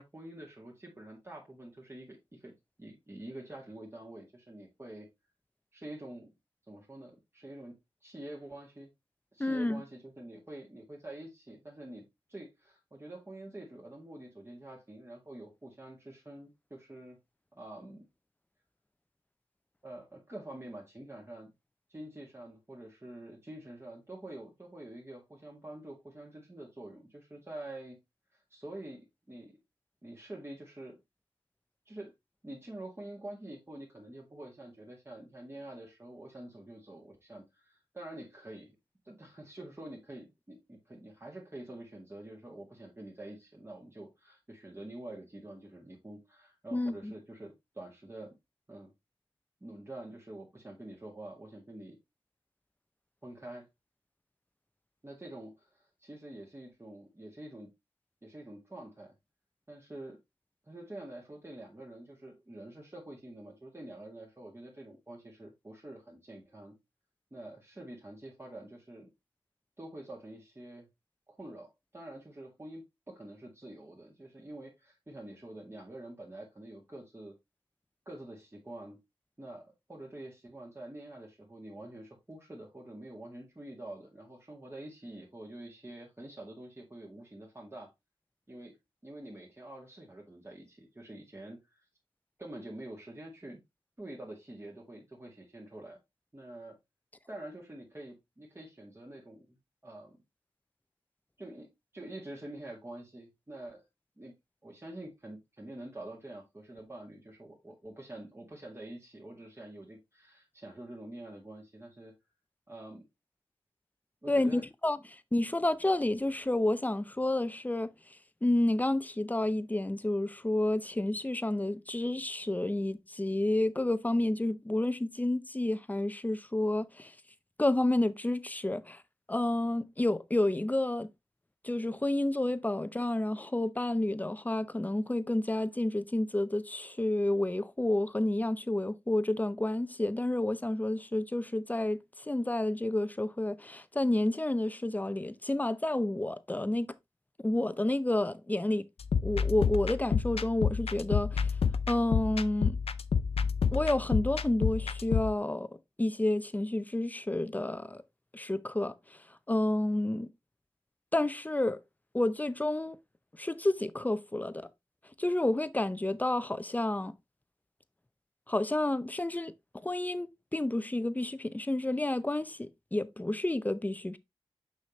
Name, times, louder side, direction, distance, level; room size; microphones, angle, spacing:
voice 1, 0.0-2.5 2.8-5.1 5.7-6.3 6.7-8.9 9.3-17.2 17.5-18.0 19.8-21.5 21.9-28.0 28.3-29.6 30.0-31.0 31.9-32.1 32.4-38.7 39.0-48.3 48.7-48.9 49.6-52.0 53.2-53.7 55.0-57.7 58.2-59.1 59.7-60.2 60.7-66.8 67.3-69.1 69.8-70.9 71.3-77.3 78.1-79.0 79.4-87.9 88.5-88.7 89.0-91.8 92.4-93.6 94.0-96.0 96.3-96.8 97.3-99.6 99.8-100.2 101.4-103.8 104.2-104.3 104.6-112.1 112.7-113.0 114.2-114.7, right 1 dB, 25° right, 2.1 m, -47 dB
voice 2, 9.4-9.8 46.7-47.1 114.3-117.9 118.4-127.1 127.6-129.0 129.3-131.1 131.6-146.9 147.4-148.9 149.2-151.5 151.9-152.8 153.7-155.7 156.0-158.0 158.3-159.2 159.5-160.3 161.1-161.8 162.1-163.0 163.4-164.7 165.2-167.1 168.5-169.5 169.8-174.2, left 1 dB, 15° left, 0.6 m, -30 dB
sound 1, 149.0-155.3, left 6 dB, 85° left, 0.5 m, -29 dB
6.2 x 5.6 x 3.1 m
wide cardioid pair, 60°, 10 cm